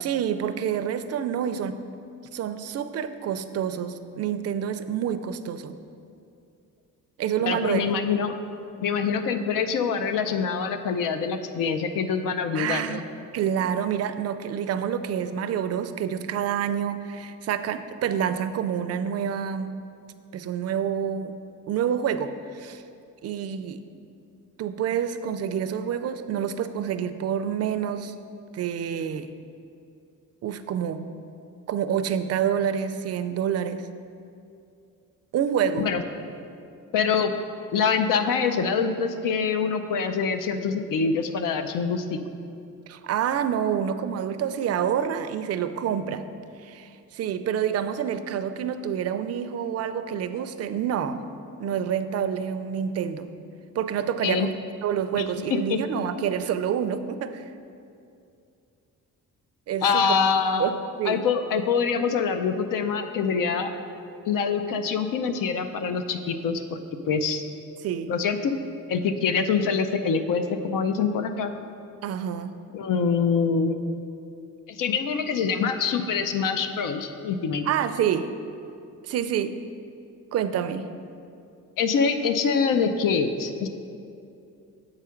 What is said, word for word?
Sí, porque de resto no, y son son súper costosos. Nintendo es muy costoso. Eso es lo Bueno, malo pero me de... imagino, me imagino que el precio va relacionado a la calidad de la experiencia que ellos van a brindar. Claro, mira, no que digamos lo que es Mario Bros, que ellos cada año sacan, pues lanzan como una nueva, pues un nuevo, un nuevo juego. Y tú puedes conseguir esos juegos, no los puedes conseguir por menos de, uf, como, como ochenta dólares, cien dólares. Un juego. Bueno, pero la ventaja de ser adulto es que uno puede hacer ciertos equilibrios para darse un gustico. Ah, no, uno como adulto sí ahorra y se lo compra. Sí, pero digamos en el caso que uno tuviera un hijo o algo que le guste, no, no es rentable un Nintendo, porque no tocaría con todos los juegos y el niño no va a querer solo uno. Es súper caro, Ah, ahí, po- sí. ahí podríamos hablar de otro tema que sería la educación financiera para los chiquitos, porque pues, ¿no es cierto? Sí, El que quiere es un celeste que le cueste, como dicen por acá. ajá. Mm, estoy viendo uno que se llama Super Smash Bros. Ah, Ultimate. sí, sí, sí, cuéntame. ¿Ese, ese de qué es?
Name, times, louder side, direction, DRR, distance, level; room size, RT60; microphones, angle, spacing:
voice 1, 0.0-1.8 2.3-5.8 7.2-7.8 12.5-13.0 13.3-19.7 20.3-21.4 21.7-22.8 23.2-23.8 24.6-28.1 28.5-29.3 30.4-31.1 31.7-33.9 35.3-35.9 42.9-46.3 46.6-51.2 51.6-53.3 53.7-54.5 54.8-57.4 59.7-60.0 60.6-61.2 67.8-68.1 72.0-72.5 77.7-78.3 79.0-79.6 80.3-80.9, right 8 dB, 50° right, 10 dB, 0.4 m, -27 dB
voice 2, 7.4-8.3 8.8-13.0 35.8-36.0 36.9-37.3 37.7-42.2 54.2-54.5 55.1-55.2 55.7-55.8 59.8-60.7 61.1-63.7 64.2-66.8 67.1-67.4 68.1-68.5 68.9-71.5 72.7-74.0 74.7-77.7 81.8-83.7, left 5 dB, 80° left, 8 dB, 0.6 m, -25 dB
7.4 x 4.9 x 5.7 m, 2.6 s
cardioid pair, 130°, 32 cm